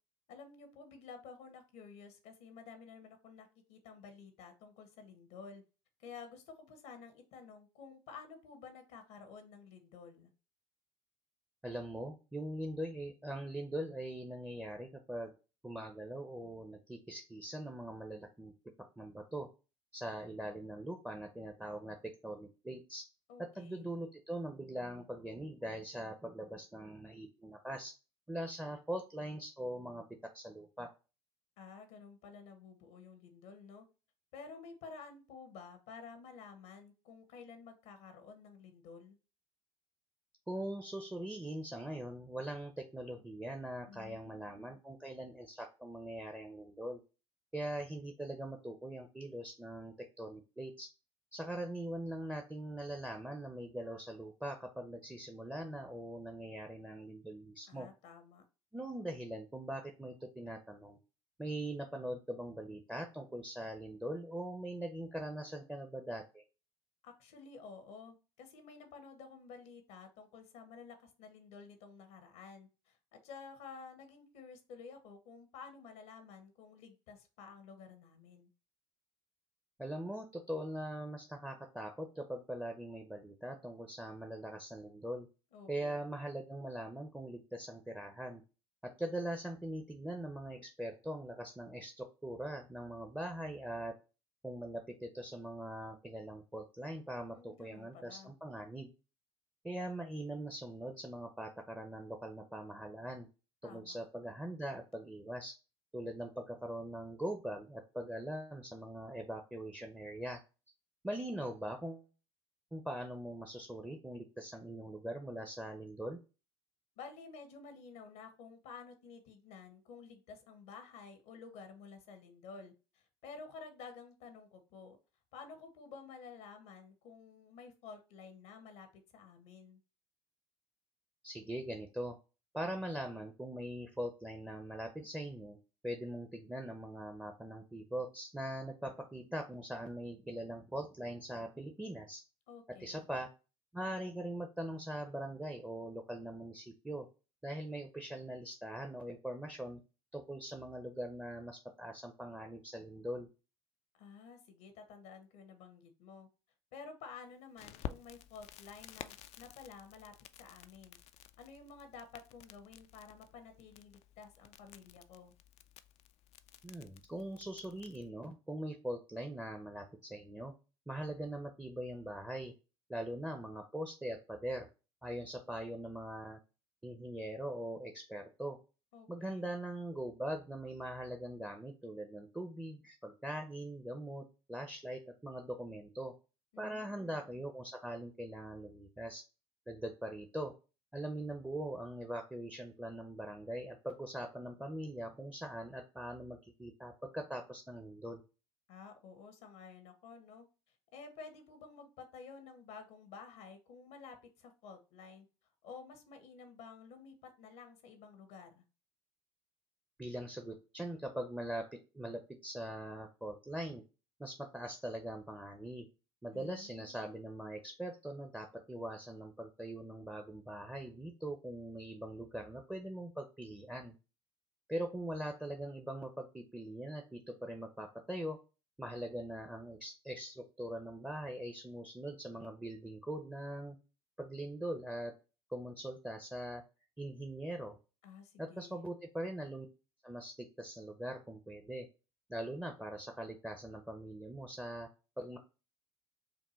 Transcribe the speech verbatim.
Alam niyo po, bigla po ako na-curious kasi madami na naman akong nakikitang balita tungkol sa lindol. Kaya gusto ko po sanang itanong kung paano po ba nagkakaroon ng lindol? Alam mo, yung lindoy ay ang lindol ay nangyayari kapag gumagalaw o nagkikiskisan ng mga malalaking tipak ng bato sa ilalim ng lupa na tinatawag na tectonic plates. At Okay. nagdudulot ito ng biglaang pagyanig dahil sa paglabas ng naipong lakas mula sa fault lines o mga bitak sa lupa. Ah, ganun pala nabubuo yung lindol, no? Pero may paraan po ba para malaman kung kailan magkakaroon ng lindol? Kung susuriin sa ngayon, walang teknolohiya na kayang Hmm. malaman kung kailan eksaktong mangyayari ang lindol. Kaya hindi talaga matukoy ang kilos ng tectonic plates. Sa karaniwan lang nating nalalaman na may galaw sa lupa kapag nagsisimula na o nangyayari na ang lindol mismo. Ah, tama. Ano ang dahilan kung bakit mo ito tinatanong? May napanood ka bang balita tungkol sa lindol o may naging karanasan ka na ba dati? Actually, oo. Kasi may napanood akong balita tungkol sa malalakas na lindol nitong nakaraan. At saka naging curious tuloy ako kung paano malalaman kung ligtas pa ang lugar namin. Alam mo, totoo na mas nakakatakot kapag palaging may balita tungkol sa malalakas na lindol. Kaya Opo. mahalagang malaman kung ligtas ang tirahan. At kadalasang tinitignan ng mga eksperto ang lakas ng estruktura ng mga bahay at kung malapit ito sa mga kilalang fault line para Hmm, matukoy ang ganun antas pala. ng panganib. Kaya mainam na sumunod sa mga patakaran ng lokal na pamahalaan tungkol sa Tama. paghahanda at pag-iwas, tulad ng pagkakaroon ng go bag at pag-alam sa mga evacuation area. Malinaw ba kung, kung paano mo masusuri kung ligtas ang inyong lugar mula sa lindol? Bali, medyo malinaw na kung paano tinitignan kung ligtas ang bahay o lugar mula sa lindol. Pero karagdagang tanong ko po, paano ko po ba malalaman kung may fault line na malapit sa amin? Sige, ganito. Para malaman kung may fault line na malapit sa inyo, pwede mong tignan ang mga mapa ng P-Box na nagpapakita kung saan may kilalang fault line sa Pilipinas. At isa Okay. pa, maaari ka ring magtanong sa barangay o lokal na munisipyo dahil may opisyal na listahan o impormasyon tungkol sa mga lugar na mas mataas ang panganib sa lindol. Ah, sige, tatandaan ko yung nabanggit mo. Pero paano naman kung may fault line na, na pala malapit sa amin? Ano yung mga dapat kong gawin para mapanatiling ligtas ang pamilya ko? Hmm, kung susuriin 'no, kung may fault line na malapit sa inyo, mahalaga na matibay ang bahay, lalo na ang mga poste at pader, ayon sa payo ng mga inhinyero o eksperto. Okay. Maghanda ng go bag na may mahalagang gamit tulad ng tubig, pagkain, gamot, flashlight at mga dokumento para handa Hmm. kayo kung sakaling kailangan lumikas. Dagdag pa rito, alamin ng buo ang evacuation plan ng barangay at pag-usapan ng pamilya kung saan at paano magkikita pagkatapos ng lindol. Ah, oo, sangayon ako, no? Eh, pwede po bang magpatayo ng bagong bahay kung malapit sa fault line? O mas mainam bang lumipat na lang sa ibang lugar? Bilang sagot diyan, kapag malapit malapit sa fault line, mas mataas talaga ang panganib. Madalas Hmm. sinasabi ng mga eksperto na dapat iwasan ng pagtayo ng bagong bahay dito kung may ibang lugar na pwede mong pagpilian. Pero kung wala talagang ibang mapagpipilian at dito pa rin magpapatayo, mahalaga na ang eks- estruktura ng bahay ay sumusunod sa mga building code ng paglindol at kumonsulta sa inhinyero. Ah, At mas sige. mabuti pa rin na lumipat sa mas ligtas na lugar kung pwede, lalo na para sa kaligtasan ng pamilya mo sa pag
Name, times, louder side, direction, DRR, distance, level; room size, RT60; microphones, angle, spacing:
voice 1, 0.3-5.6 6.0-10.3 23.3-23.9 31.6-33.9 34.3-39.2 43.9-44.8 57.7-58.4 67.0-78.5 85.5-86.0 97.3-98.3 103.6-104.0 117.0-125.0 125.3-129.8 142.5-143.1 153.9-156.3 156.7-161.0 161.4-165.3 178.9-179.5 186.5-187.3 198.7-205.3 205.6-208.6 216.3-217.1 238.0-238.8, left 5 dB, 70° left, 7 dB, 0.9 m, -52 dB
voice 2, 11.6-15.3 15.6-18.5 19.0-19.5 19.9-22.0 22.2-23.0 23.5-27.9 28.3-30.0 30.3-30.9 40.5-47.0 47.5-50.9 51.3-57.9 58.7-61.0 61.4-66.4 79.8-85.3 85.7-88.4 88.8-93.9 94.4-98.9 99.6-103.3 103.6-105.5 105.9-110.4 111.0-112.1 112.7-116.2 131.2-132.2 132.5-135.6 135.8-142.2 142.8-143.3 143.7-147.1 147.4-149.8 150.1-153.3 166.6-170.5 170.9-172.5 172.9-174.7 175.0-176.4 176.8-178.6 179.1-186.1 186.6-189.2 189.7-190.5 190.9-198.2 210.0-211.6 211.9-213.8 214.2-215.9 216.2-224.0 224.7-228.4 228.8-233.8 234.2-235.1 235.5-236.6 237.0-237.7 238.4-239.7 240.0-241.9 242.3-244.9 245.2-245.4, right 1 dB, 10° right, 4 dB, 0.7 m, -42 dB
Crackle, 157.6-168.1, left 11 dB, 50° left, 0.4 m, -52 dB
5.8 x 2.2 x 3.1 m, 0.31 s
hypercardioid pair, 65°, 14 cm